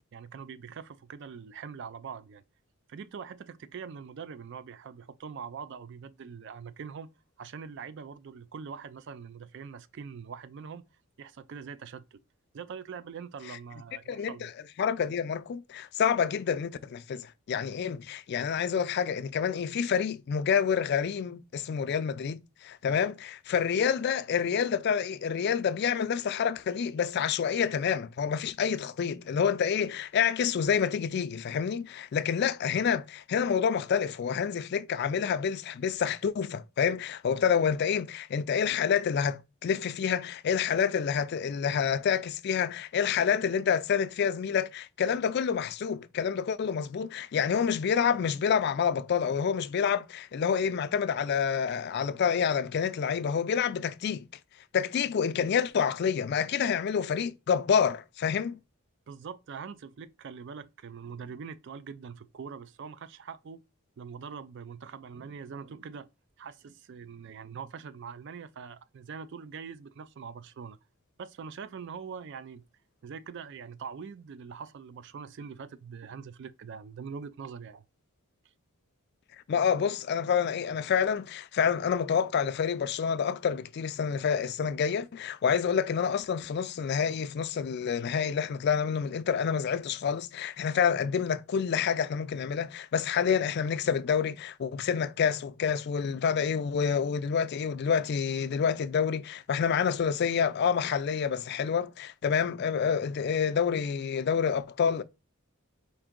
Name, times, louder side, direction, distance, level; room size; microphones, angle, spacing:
voice 1, 0.1-2.4 2.9-7.1 7.4-10.8 11.2-12.2 12.5-14.5 59.1-63.6 64.0-66.1 66.4-70.8 71.2-72.6 73.0-77.8, right 6 dB, 55° right, 0.4 m, -43 dB
voice 2, 14.1-14.5 14.8-54.2 54.7-58.6 79.5-105.0, left 7 dB, 50° left, 0.3 m, -28 dB
4.7 x 2.6 x 3.7 m
head